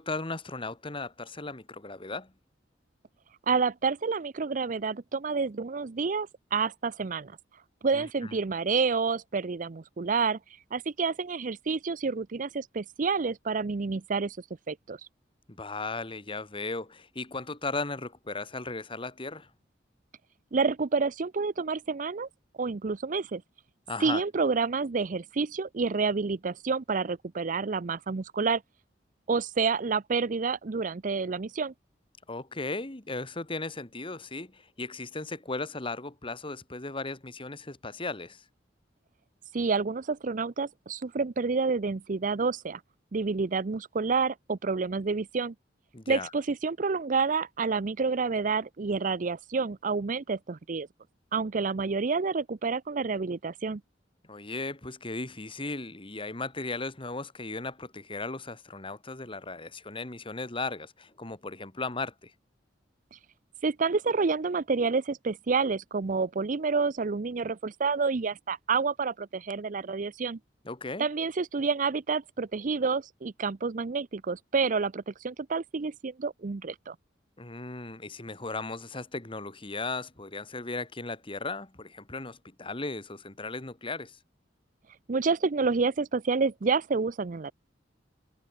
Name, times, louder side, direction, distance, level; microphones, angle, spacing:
voice 1, 0.0-2.3 7.9-8.4 15.5-19.5 23.9-24.2 32.3-38.4 45.9-46.3 54.2-62.3 70.6-71.1 77.4-84.2, left 3 dB, 30° left, 1.9 m, -36 dB
voice 2, 3.5-7.4 7.8-10.4 10.7-14.4 14.7-15.0 20.5-22.3 22.6-23.4 24.0-28.6 29.3-31.7 39.5-42.8 43.1-45.5 46.1-50.9 51.3-53.8 63.6-70.4 71.0-77.0 85.1-87.5, right 4 dB, 45° right, 0.5 m, -29 dB
head